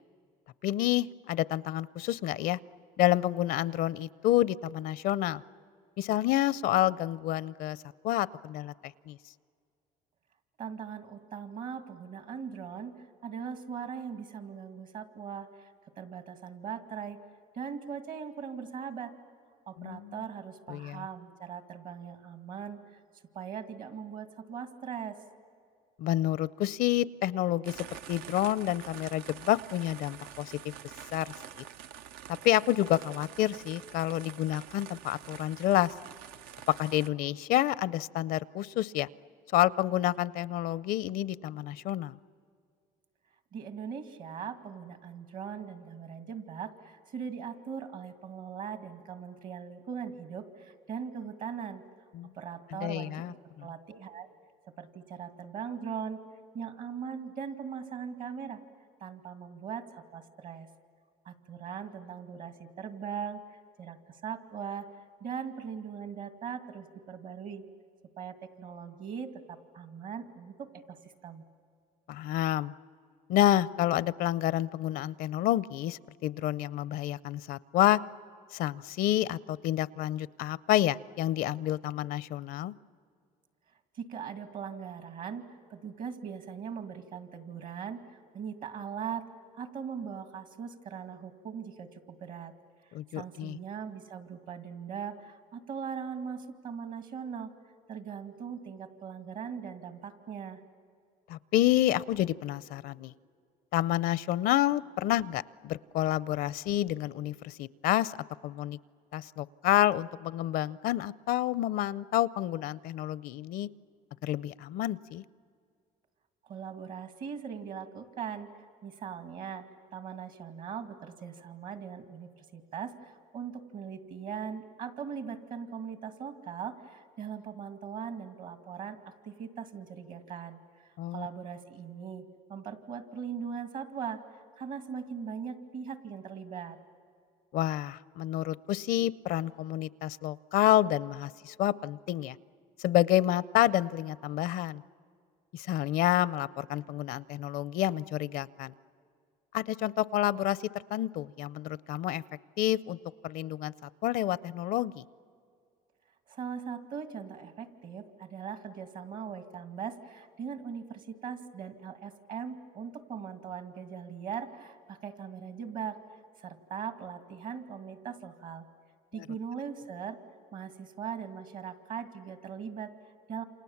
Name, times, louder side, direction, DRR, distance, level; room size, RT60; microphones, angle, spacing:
voice 1, 0.6-2.6 3.0-5.4 6.0-7.8 8.0-9.2 19.8-20.1 20.7-21.0 26.0-30.7 31.1-31.6 32.4-35.9 36.7-39.1 39.5-42.1 52.1-52.3 52.7-53.7 72.1-72.7 73.3-78.0 78.5-82.7 92.9-93.6 101.3-103.1 103.7-108.2 108.4-108.8 109.1-113.7 114.2-115.2 131.0-131.3 137.5-142.4 142.8-144.8 145.5-148.7 149.5-150.6 150.9-152.2 152.6-153.0 153.2-153.7 154.0-155.0 169.2-169.3, left 14 dB, 70° left, 19 dB, 0.6 m, -29 dB
voice 2, 10.6-17.2 17.5-19.1 19.7-23.0 23.3-25.2 43.5-51.8 52.3-53.4 53.6-54.3 54.6-56.2 56.5-58.6 59.0-60.7 61.2-67.6 68.2-71.4 83.9-85.4 85.7-89.3 89.6-92.6 92.8-97.5 97.9-100.6 116.4-118.5 118.8-119.7 119.9-130.6 131.1-136.8 156.3-166.0 166.4-168.7 169.1-170.2 170.5-173.4, right 7 dB, 60° right, 8 dB, 2.3 m, -40 dB
sound 1, 27.6-37.1, right 10 dB, 80° right, 0.7 m, -47 dB
28.5 x 27.0 x 7.2 m, 2.3 s
cardioid pair, 100°, 16 cm